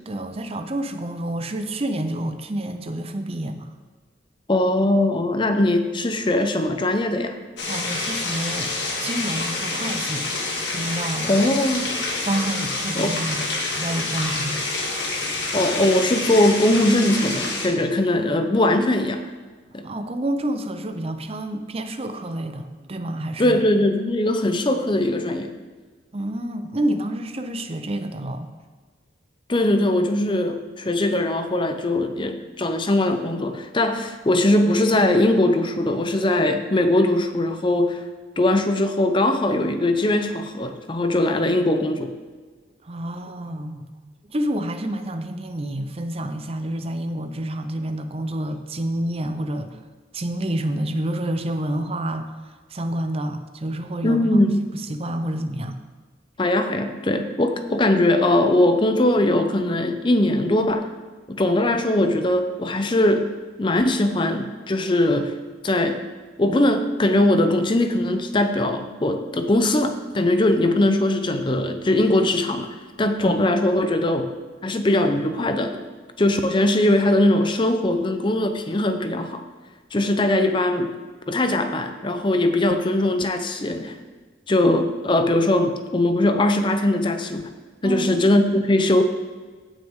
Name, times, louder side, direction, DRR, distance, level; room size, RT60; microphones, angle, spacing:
voice 1, 0.1-3.7 7.7-8.7 9.0-10.3 10.7-11.3 12.2-13.5 13.7-14.6 19.8-23.7 26.1-28.5 42.8-43.8 44.3-49.8 50.1-55.8 87.8-88.3, right 1 dB, 30° right, 7 dB, 0.6 m, -28 dB
voice 2, 4.5-7.4 11.3-11.9 13.0-13.2 15.5-19.2 19.7-19.8 23.4-25.5 29.5-38.0 38.4-42.1 54.0-54.6 56.4-60.9 61.3-63.3 63.6-65.3 65.6-66.0 66.4-74.3 74.6-75.8 76.2-79.4 79.9-80.9 81.3-84.0 84.5-87.4 87.8-89.0, left 1 dB, 25° left, 7 dB, 0.5 m, -20 dB
sound 1, 7.6-17.7, left 3 dB, 65° left, 1.8 m, -27 dB
16.0 x 6.2 x 3.6 m, 1.4 s
head